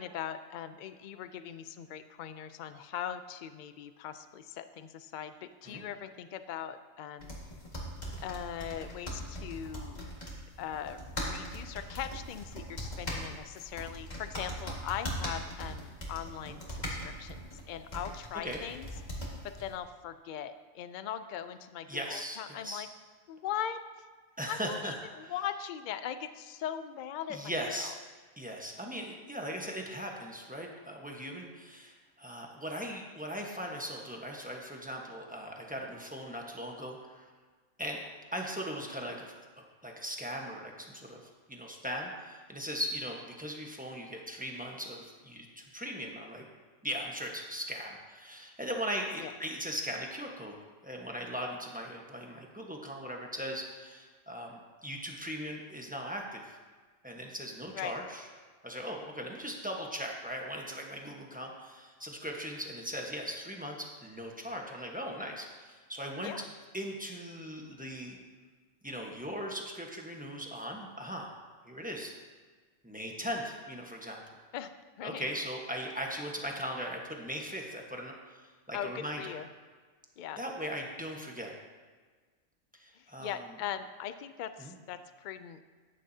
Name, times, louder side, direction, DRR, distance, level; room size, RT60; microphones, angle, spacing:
voice 1, 0.0-7.4 8.2-10.1 10.6-18.9 19.4-22.9 23.3-23.8 24.5-27.9 49.2-49.3 57.7-57.9 66.2-66.5 74.5-74.7 75.0-75.2 78.7-79.5 80.2-80.4 83.0-85.6, left 9 dB, 85° left, 11 dB, 0.4 m, -40 dB
Sound Walk - Typing, 7.2-19.7, equal, 30° left, 2.0 m, -40 dB
voice 2, 21.9-22.8 24.4-24.9 25.2-25.3 27.3-28.0 28.4-37.3 37.8-38.0 38.3-39.3 39.8-41.2 41.5-46.4 46.8-50.6 50.8-56.6 57.0-58.3 58.6-66.3 66.7-68.2 68.8-71.3 71.6-72.1 72.8-74.2 75.0-78.4 78.7-79.2 80.3-81.5 82.7-83.4 84.6-84.7, equal, 5° right, 0 dB, 1.0 m, -39 dB
14.0 x 10.0 x 2.8 m, 1.5 s
omnidirectional pair, 1.4 m